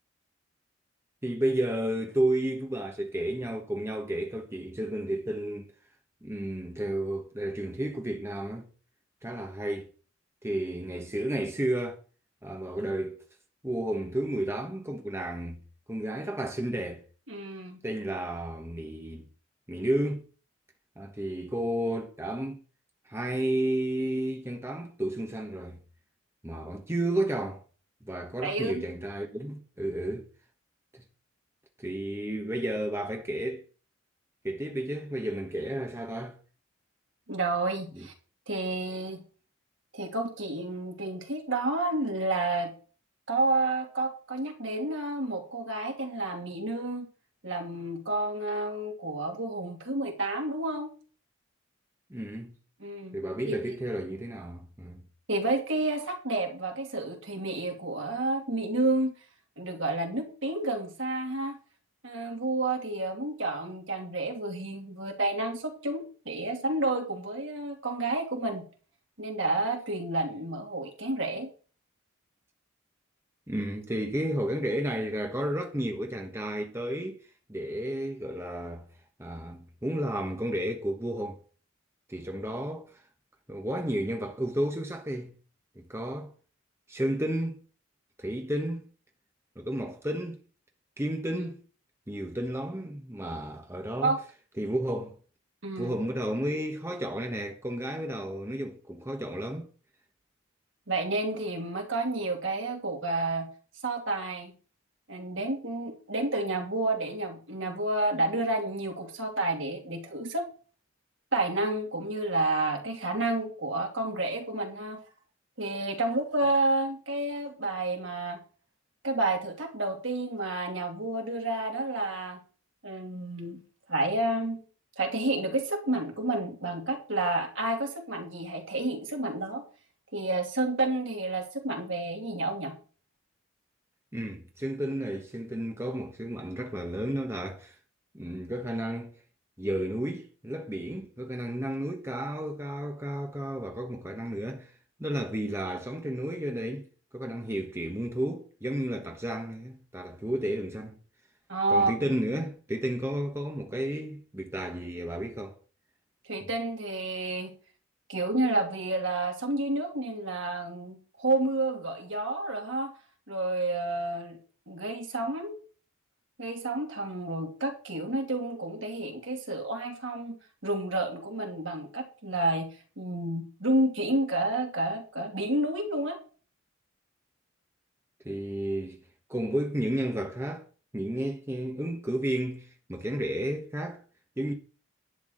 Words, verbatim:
Thì bây giờ tôi với bà sẽ kể nhau cùng nhau kể câu chuyện sinh linh thủy tinh, ừm, theo, theo truyền thuyết của Việt Nam á, khá là hay. Thì ngày xưa ngày xưa à, vào cái đời vua Hùng thứ mười tám có một nàng con gái rất là xinh đẹp Ừ. tên là Mỹ Mỹ Nương. À, thì cô đã hai nhân tám tuổi xuân xanh rồi mà vẫn chưa có chồng, và có rất Vậy nhiều ư? chàng trai đến. Ừ, ừ. Thì bây giờ bà phải kể kể tiếp đi chứ, bây giờ mình kể là sao ta? Rồi, thì thì câu chuyện truyền thuyết đó là có có có nhắc đến ờ, một cô gái tên là Mỹ Nương, làm con ờ, của vua Hùng thứ mười tám đúng không? Ừ. Ừ. Thì bà biết là tiếp Thì theo là như thế nào? Ừ. thì với cái sắc đẹp và cái sự thùy mị của Mỹ Nương, được gọi là nước tiếng gần xa ha. À, vua thì muốn chọn chàng rể vừa hiền vừa tài năng xuất chúng để sánh đôi cùng với ờ, con gái của mình, nên đã truyền lệnh mở hội cán rể. Ừ. Thì cái hồ gắn rễ này là có rất nhiều cái chàng trai tới để gọi là à, muốn làm con rể của vua Hùng. Thì trong đó quá nhiều nhân vật ưu tú xuất sắc đi. Thì có Sơn Tinh, Thủy Tinh, rồi có Mộc Tinh, Kim Tinh, nhiều tinh lắm mà. Ở đó Có. thì vua Hùng Ừ. vua Hùng bắt đầu mới khó chọn đây nè, con gái bắt đầu nói chung cũng khó chọn lắm. Vậy nên thì mới có nhiều cái cuộc à, so tài, à, đến đến từ nhà vua, để nhà, nhà vua đã đưa ra nhiều cuộc so tài để để thử sức tài năng cũng như là cái khả năng của con rể của mình ha. Thì trong lúc ờ, cái bài mà cái bài thử thách đầu tiên mà nhà vua đưa ra đó là ừm, phải ờ, phải thể hiện được cái sức mạnh của mình bằng cách là ai có sức mạnh gì hãy thể hiện sức mạnh đó. Thì ờ, Sơn Tinh thì là sức mạnh về cái gì nhỉ ông nhỉ? Ừ. Sơn Tinh này, Sơn Tinh có một sứ mệnh rất là lớn, đó là ừ, có khả năng dời núi lấp biển, có khả năng nâng núi cao cao cao cao, và có một khả năng nữa đó là vì là sống trên núi cho nên có khả năng hiệu triệu muôn thú, giống như là Tạc Giang này, ta là chúa tể rừng xanh. Còn Ờ, Thủy Tinh nữa, Thủy Tinh có có một cái biệt tài gì bà biết không? Thủy Tinh thì kiểu như là vì là sống dưới nước nên là hô mưa gọi gió rồi ha, rồi ờ, gây sóng gây sóng thần rồi các kiểu, nói chung cũng thể hiện cái sự oai phong rùng rợn của mình bằng cách là ừm, rung chuyển cả cả cả biển núi luôn á. Thì cùng với những nhân vật khác, những nghe- ứng cử viên mà kén rễ khác,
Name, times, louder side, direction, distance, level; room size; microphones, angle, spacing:
voice 1, 1.2-5.7 6.2-8.7 9.2-9.9 10.4-12.0 12.4-13.2 13.6-15.6 15.9-17.0 17.8-19.3 19.7-20.2 21.0-22.6 23.1-25.8 26.4-27.6 28.0-30.3 30.9-31.0 31.8-33.6 34.4-36.4 37.9-38.1 52.1-52.5 53.1-55.0 73.5-77.2 77.5-78.9 79.2-81.4 82.1-83.0 83.5-85.3 85.7-86.3 86.9-87.6 88.2-88.8 89.5-90.4 91.0-91.6 92.1-94.1 94.6-95.2 95.8-99.7 134.1-137.7 138.1-139.1 139.6-144.7 145.0-146.9 147.1-151.0 151.7-155.6 178.2-179.0 179.3-180.6 180.9-184.0 184.4-184.5, right 1 dB, 15° right, 1.3 m, -32 dB
voice 2, 17.3-17.8 28.4-28.8 37.3-38.1 38.5-39.2 39.9-42.7 43.3-47.1 47.4-50.9 52.8-53.1 53.5-53.6 55.3-59.1 59.6-61.6 62.0-68.6 69.2-71.5 91.4-91.5 94.0-94.2 95.6-96.0 100.9-103.5 103.8-104.5 105.1-110.5 111.3-115.0 115.6-118.4 119.0-122.4 122.8-123.6 123.9-124.6 125.0-129.6 130.1-132.7 151.5-151.9 156.2-157.5 158.1-162.9 163.3-164.4 164.7-165.6 166.4-170.3 170.6-176.2, right 2 dB, 70° right, 2.7 m, -30 dB
11.0 x 4.8 x 7.9 m
head